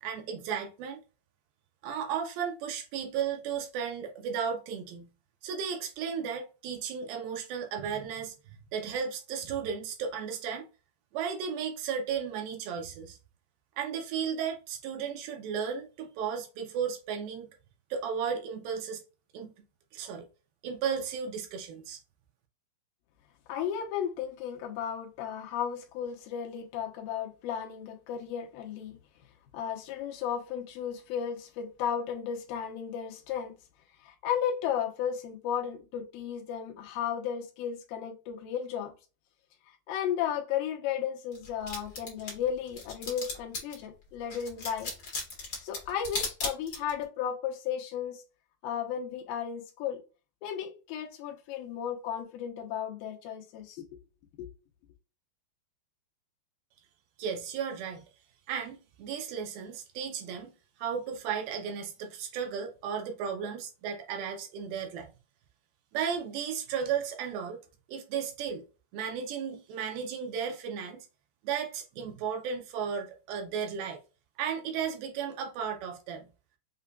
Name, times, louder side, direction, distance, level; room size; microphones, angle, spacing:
voice 1, 0.0-1.0 1.8-5.1 5.4-10.7 11.1-13.2 13.8-17.5 17.9-19.0 19.3-19.5 19.9-20.3 20.6-22.0 57.2-58.1 58.5-60.5 60.8-65.1 65.9-67.6 67.9-68.7 68.9-71.1 71.4-74.0 74.4-76.3, right 7 dB, 75° right, 2.4 m, -34 dB
voice 2, 23.5-29.0 29.5-33.6 34.0-38.9 39.7-44.9 45.6-48.2 48.6-50.0 50.4-53.9 54.4-54.5, left 8 dB, 75° left, 2.4 m, -34 dB
sound 1, 41.3-43.8 44.3-47.0, left 3 dB, 55° left, 1.2 m, -36 dB
6.7 x 2.4 x 2.3 m
omnidirectional pair, 4.6 m